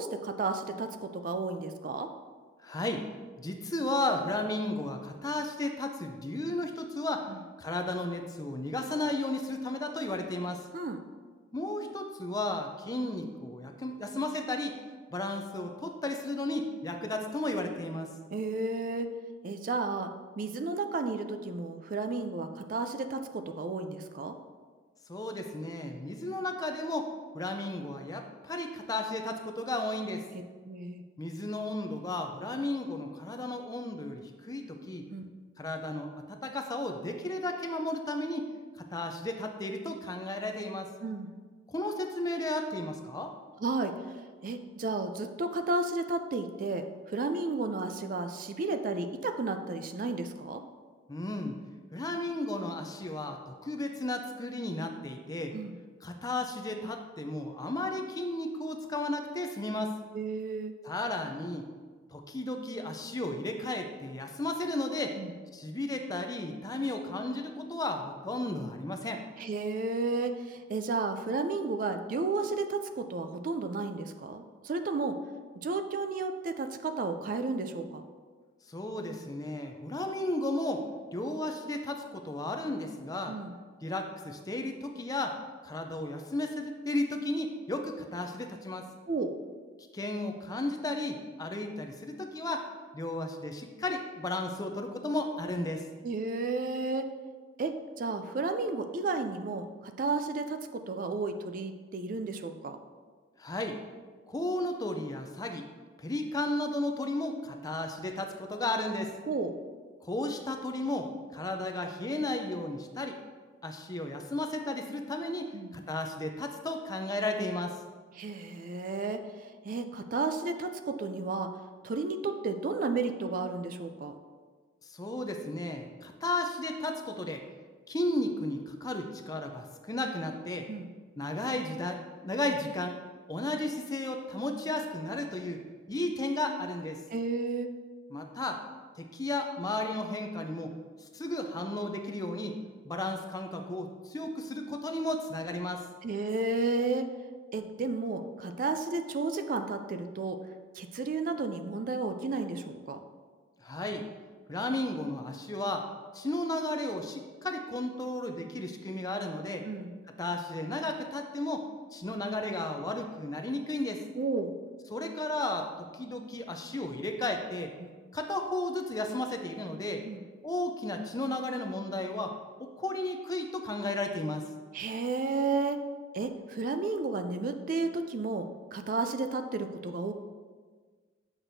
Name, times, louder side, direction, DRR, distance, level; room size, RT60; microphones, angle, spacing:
voice 1, 0.0-2.1 7.3-7.4 10.7-11.0 18.3-19.1 19.4-24.4 30.6-31.0 35.1-35.2 41.0-41.3 43.6-43.9 44.4-50.6 55.5-55.7 60.1-60.7 65.2-65.3 69.4-75.2 75.6-78.0 83.3-83.6 89.1-89.4 96.0-97.0 97.6-102.8 109.3-109.6 115.5-115.8 118.1-119.2 119.6-121.5 121.8-124.1 130.7-130.9 137.1-137.7 146.0-147.1 147.5-150.4 150.7-153.0 159.6-159.9 164.2-164.5 167.8-167.9 170.1-170.2 174.7-175.8 176.1-180.1, right 3 dB, 45° right, 8 dB, 0.3 m, -32 dB
voice 2, 2.6-3.0 3.4-7.3 7.6-10.7 11.5-14.8 15.1-18.1 25.1-30.2 31.2-35.1 35.6-38.5 38.9-40.9 41.7-43.3 51.1-51.5 51.9-55.6 56.0-59.9 60.8-61.7 62.1-65.2 65.5-69.2 78.7-80.9 81.1-83.4 83.8-85.4 85.6-88.9 89.9-92.7 92.9-95.8 103.4-103.8 104.3-105.7 106.0-109.1 110.0-113.2 113.6-117.7 124.9-127.4 127.9-130.7 131.2-133.0 133.3-135.6 135.9-137.0 138.1-138.6 139.0-140.7 141.0-142.6 142.8-145.8 153.6-154.1 154.5-155.9 156.1-159.7 160.2-161.7 161.9-164.0 164.9-167.7 168.1-170.0 170.4-172.3 172.6-174.4, left 1 dB, 20° left, 5 dB, 0.4 m, -34 dB
7.9 x 5.9 x 2.7 m, 1.5 s
head